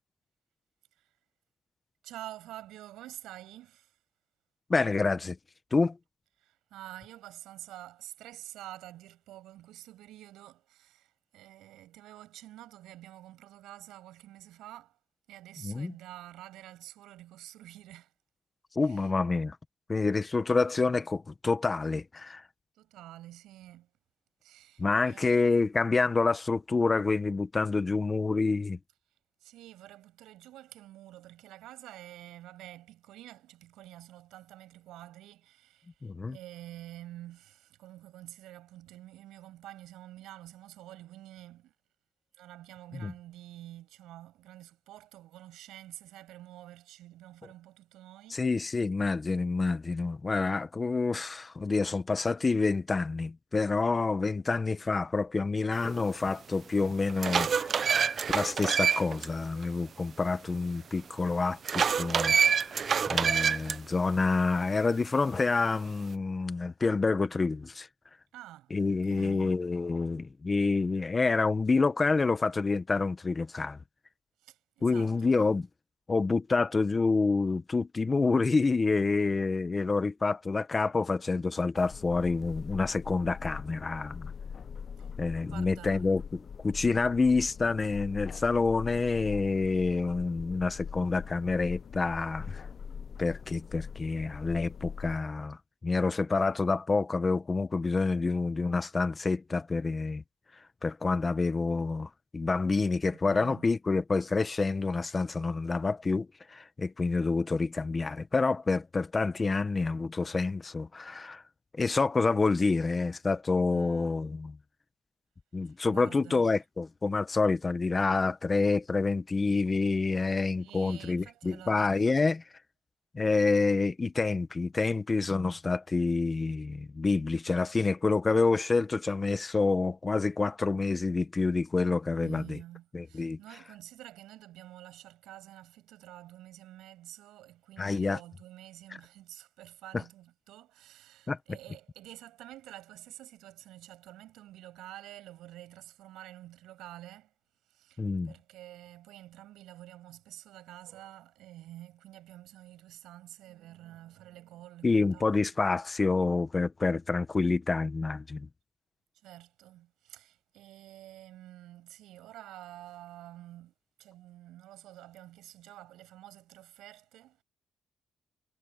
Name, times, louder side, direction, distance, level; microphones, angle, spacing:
voice 1, 2.0-4.0 6.4-15.0 15.3-18.1 18.8-19.1 20.5-20.6 22.7-23.9 24.4-25.5 29.4-41.7 42.3-48.4 68.3-69.6 74.4-75.3 85.0-85.1 85.5-86.0 103.2-103.7 113.7-114.2 115.6-116.5 120.6-122.0 132.2-147.3 147.7-155.4 159.2-163.7 164.0-167.4, right 14 dB, 90° right, 8.0 m, -49 dB
voice 2, 4.7-5.4 5.7-6.0 15.6-15.9 18.7-19.6 19.9-22.4 24.8-28.8 36.0-36.4 43.0-43.1 48.3-67.9 68.7-73.8 74.8-75.7 76.1-84.3 85.2-92.6 93.2-100.2 100.8-111.4 111.7-114.6 115.5-122.4 123.1-132.6 132.9-133.4 137.8-138.2 139.9-140.0 141.3-141.4 148.0-148.3 154.8-158.5, left 3 dB, 30° left, 1.3 m, -28 dB
sound 1, 56.3-56.4 56.9-59.3 59.6-59.7 61.6-63.8, right 7 dB, 50° right, 0.7 m, -26 dB
sound 2, 81.8-95.2, left 6 dB, 50° left, 1.0 m, -42 dB
cardioid pair, 90°, 0 cm